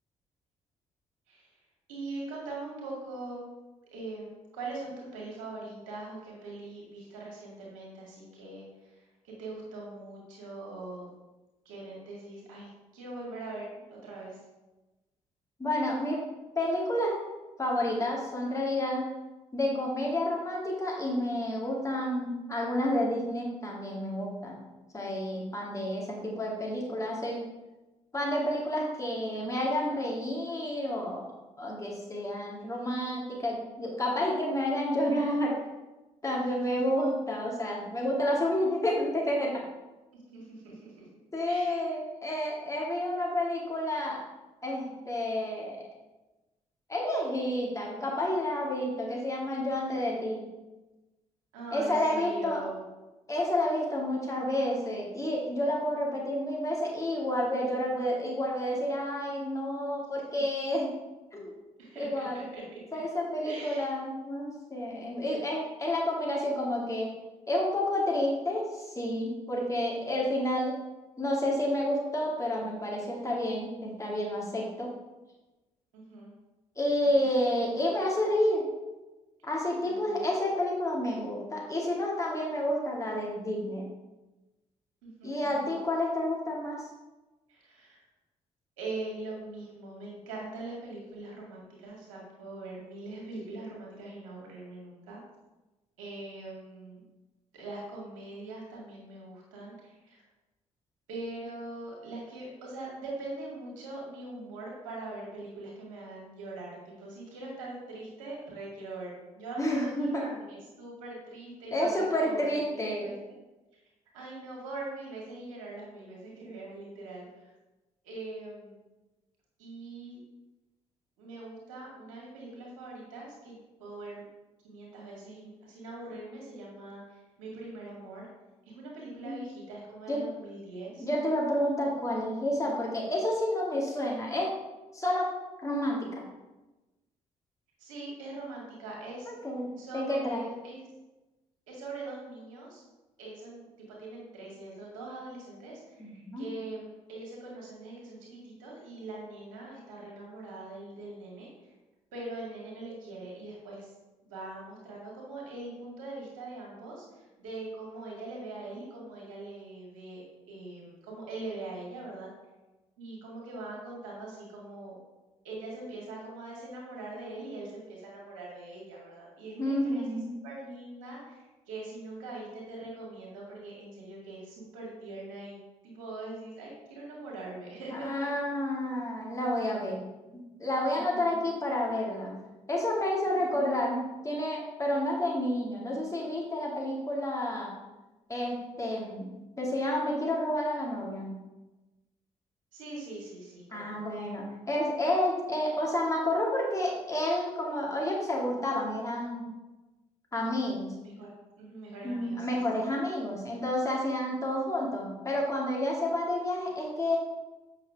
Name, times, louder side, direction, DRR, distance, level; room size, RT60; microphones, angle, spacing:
voice 1, 1.9-3.5 3.9-11.1 11.7-14.4 36.3-36.6 40.3-41.1 41.4-42.0 51.5-52.9 61.8-62.8 63.4-63.9 75.9-76.3 77.0-77.3 79.9-80.3 85.0-85.8 87.5-88.0 88.8-95.2 96.0-97.0 97.5-100.2 101.1-113.2 114.1-117.5 118.0-118.8 119.6-120.2 121.2-124.2 124.6-128.3 128.7-131.1 137.8-139.3 139.8-140.8 141.7-142.8 143.2-151.5 152.1-153.9 154.2-162.3 163.0-165.0 165.4-175.6 175.8-178.2 180.9-181.5 192.7-194.2 201.0-201.3 201.6-202.6, right 2 dB, 70° right, -3 dB, 2.1 m, -42 dB
voice 2, 15.6-16.2 16.5-17.2 17.6-19.0 19.5-24.6 24.9-27.4 28.1-31.3 31.6-35.6 36.2-39.6 41.3-44.2 44.6-45.8 46.9-50.5 51.7-52.6 53.3-60.9 61.3-61.5 62.0-62.4 62.9-67.1 67.5-70.7 71.2-74.9 76.8-78.6 79.4-83.8 85.2-86.8 109.6-110.2 111.7-113.1 129.2-129.4 130.1-130.2 131.0-134.5 134.9-135.3 135.6-136.2 139.3-140.4 146.0-146.4 169.6-170.3 177.9-180.0 180.3-182.3 182.7-187.7 188.3-191.3 193.7-199.5 200.3-200.9 202.0-207.2, left 1 dB, 20° left, -3 dB, 2.4 m, -30 dB
8.0 x 6.0 x 3.6 m, 1.1 s
figure-of-eight pair, 45°, 17 cm